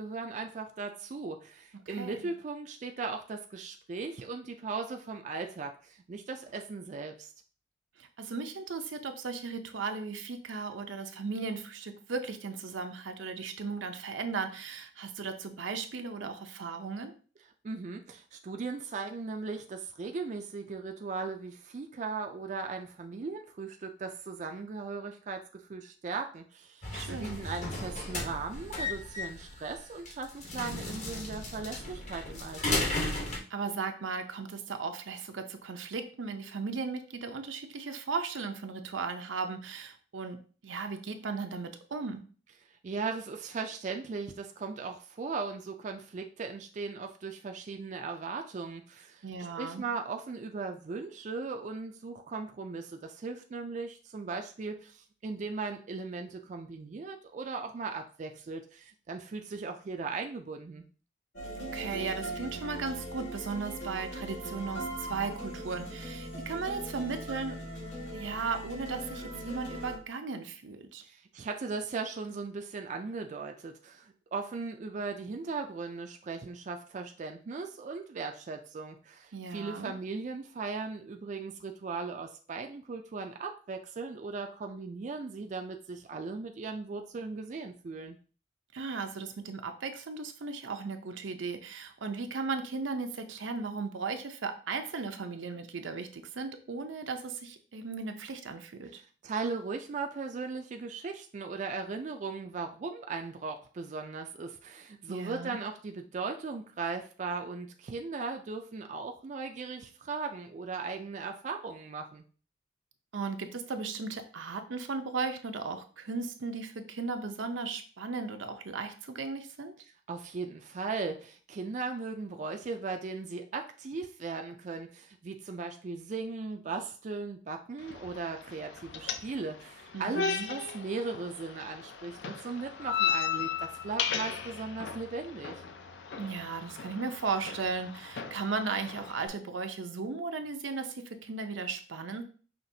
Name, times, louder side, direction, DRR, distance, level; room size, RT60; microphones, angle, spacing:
voice 1, 0.0-7.3 17.6-32.8 42.7-49.2 49.6-60.9 71.0-88.2 99.2-112.2 120.1-135.6, right 4 dB, 40° right, 4 dB, 0.3 m, -38 dB
voice 2, 1.9-2.2 8.0-17.1 26.9-27.4 33.5-40.4 40.6-42.2 49.2-49.8 61.6-67.6 68.1-71.0 79.3-79.9 88.7-99.0 105.1-105.6 113.1-119.7 129.9-130.5 136.2-142.2, right 4 dB, 85° right, 7 dB, 0.6 m, -36 dB
sound 1, 26.8-33.4, left 2 dB, 40° left, 0.9 m, -35 dB
sound 2, 61.3-70.0, right 1 dB, 85° left, 1.9 m, -40 dB
sound 3, 127.8-139.3, left 7 dB, 65° left, 0.4 m, -36 dB
5.7 x 3.0 x 2.7 m, 0.39 s
head